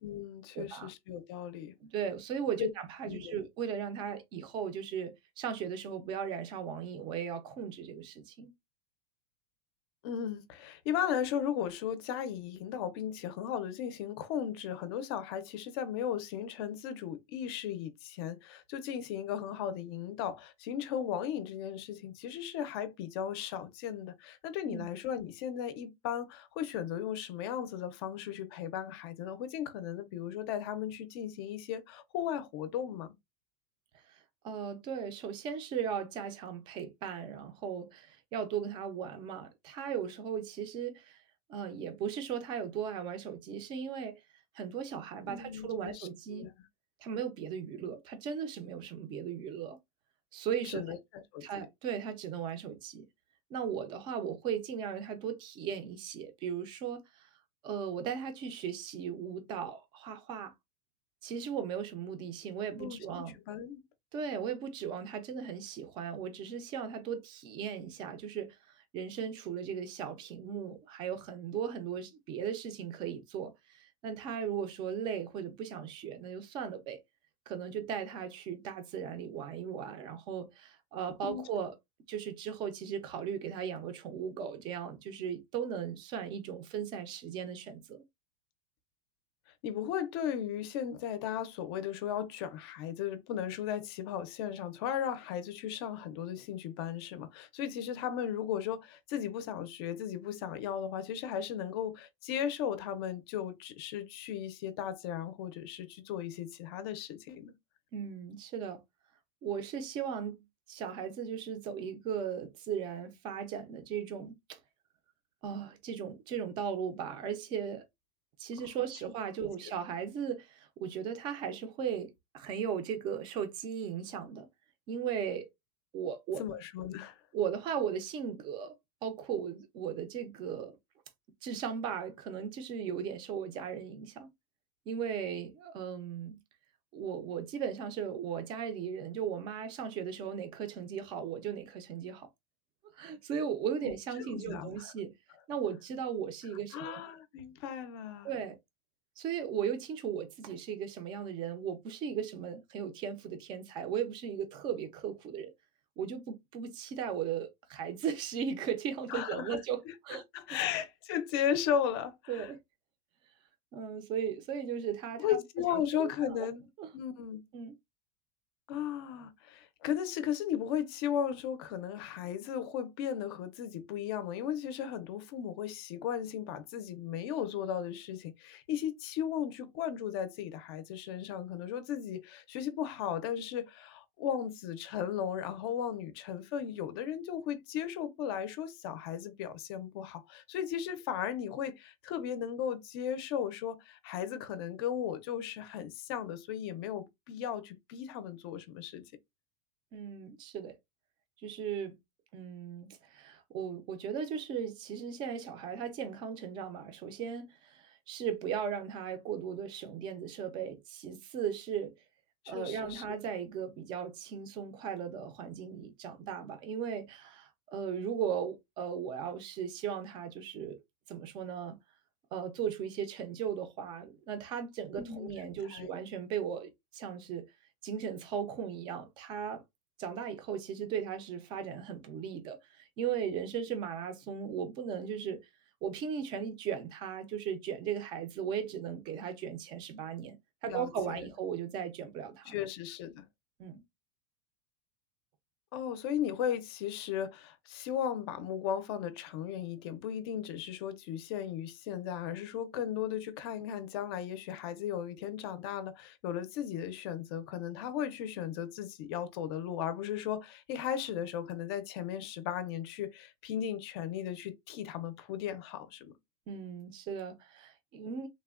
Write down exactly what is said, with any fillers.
嗯，对吧？确实是有道理。对，所以我就哪怕就嗯。是为了让他以后就是上学的时候不要染上网瘾，我也要控制这个事情。嗯，一般来说，如果说加以引导，并且很好的进行控制，很多小孩其实在没有形成自主意识以前，就进行一个很好的引导，形成网瘾这件事情其实是还比较少见的。那对你来说，你现在一般会选择用什么样子的方式去陪伴孩子呢？会尽可能的，比如说带他们去进行一些户外活动吗？呃，对，首先是要加强陪伴，然后要多跟他玩嘛。他有时候其实，呃，也不是说他有多爱玩手机，是因为很多小孩吧，他除嗯，了玩手确实，机，他没有别的娱乐，他真的是没有什么别的娱乐。所以说呢，只能看手他机。对，他只能玩手机。那我的话，我会尽量让他多体验一些，比如说，呃，我带他去学习舞蹈、画画，其实我没有什么目的性，我也不哦，指望兴趣班。对，我也不指望他真的很喜欢，我只是希望他多体验一下，就是人生除了这个小屏幕，还有很多很多事别的事情可以做。那他如果说累或者不想学，那就算了呗，可能就带他去大自然里玩一玩，然后，呃，包嗯，括就是之后其实考虑给他养个宠物狗，这样就是都能算一种分散时间的选择。你不会对于现在大家所谓的说要卷孩子，不能输在起跑线上，从而让孩子去上很多的兴趣班，是吗？所以其实他们如果说自己不想学、自己不想要的话，其实还是能够接受他们就只是去一些大自然，或者是去做一些其他的事情的。嗯，是的，我是希望小孩子就是走一个自然发展的这种，啊、这种这种道路吧。而且，其实说哦，这实话，就小孩子，我觉得他还是会很有这个受基因影响的。因为我我这么说呢？我的话，我的性格，包括我我的这个智商吧，可能就是有点受我家人影响。因为，嗯，我我基本上是我家里人，就我妈上学的时候哪科成绩好，我就哪科成绩好，所以我我有点相信这种这样子啊。东西。那我知道我是一个什么啊，明白了。对，所以我又清楚我自己是一个什么样的人，我不是一个什么很有天赋的天才，我也不是一个特别刻苦的人，我就不不期待我的孩子是一个这样的人了就。就接受了。对，嗯，所以所以就是他他会希不想学望说可能嗯。嗯。啊，可能是可是你不会期望说可能孩子会变得和自己不一样吗？因为其实很多父母会习惯性把自己没有做到的事情，一些期望去灌注在自己的孩子身上，可能说自己学习不好，但是望子成龙，然后望女成凤，有的人就会接受不来，说小孩子表现不好。所以其实反而你会特别能够接受说，孩子可能跟我就是很像的，所以也没有必要去逼他们做什么事情。嗯，是的，就是，嗯，我我觉得就是其实现在小孩他健康成长吧，首先是不要让他过多的使用电子设备，其次是，确呃，让他实是。在一个比较轻松快乐的环境里长大吧。因为，呃，如果，呃，我要是希望他就是怎么说呢，呃，做出一些成就的话，那他整个童嗯，年就是完全被我像是精神操控一样，他长大以后其实对他是发展很不利的。因为人生是马拉松，我不能就是我拼尽全力卷他，就是卷这个孩子，我也只能给他卷前十八年，他高考了解，完以后我就再也卷不了他了。确实是的。嗯。哦，所以你会其实希望把目光放得长远一点，不一定只是说局限于现在，而是说更多的去看一看将来，也许孩子有一天长大了，有了自己的选择，可能他会去选择自己要走的路，而不是说一开始的时候，可能在前面十八年去拼尽全力的去替他们铺垫好，是吗？嗯，是的。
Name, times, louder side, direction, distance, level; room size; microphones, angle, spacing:
voice 1, 0.0-1.7 2.6-2.7 3.1-3.4 10.0-33.1 45.3-46.5 50.7-51.5 62.8-63.8 81.2-81.5 89.6-107.5 118.6-118.7 126.4-127.2 143.8-143.9 144.3-144.9 146.7-148.3 159.1-159.6 160.1-162.5 165.2-166.6 166.9-167.5 168.7-199.1 212.4-213.2 225.0-225.3 225.7-225.9 240.7-241.3 242.5-243.2 245.7-266.1, left 9 dB, 45° left, 0.5 m, -36 dB
voice 2, 0.6-0.9 1.8-8.5 24.6-24.8 34.1-34.2 34.4-41.2 41.5-44.2 44.5-46.5 47.0-49.8 50.3-51.0 51.4-53.0 53.5-57.3 57.6-60.5 61.2-63.3 64.1-77.0 77.5-81.7 82.1-88.0 107.9-108.8 109.4-110.4 110.7-114.6 115.4-117.9 118.4-124.5 124.9-125.5 125.9-126.4 127.3-128.7 129.0-130.8 131.4-134.3 134.9-136.4 136.9-142.3 142.9-145.1 145.5-147.0 148.2-148.6 149.2-155.5 156.0-160.2 162.3-162.6 163.7-165.4 165.7-166.5 166.8-166.9 167.5-167.8 199.9-200.8 201.4-202.0 202.3-211.9 212.5-220.8 221.1-221.8 222.3-227.5 227.8-229.6 230.0-235.4 235.8-240.4 240.6-242.6 243.6-243.8 266.5-268.3, right 8 dB, 25° right, 0.4 m, -37 dB
3.2 x 2.1 x 2.3 m
supercardioid pair, 170°, 18 cm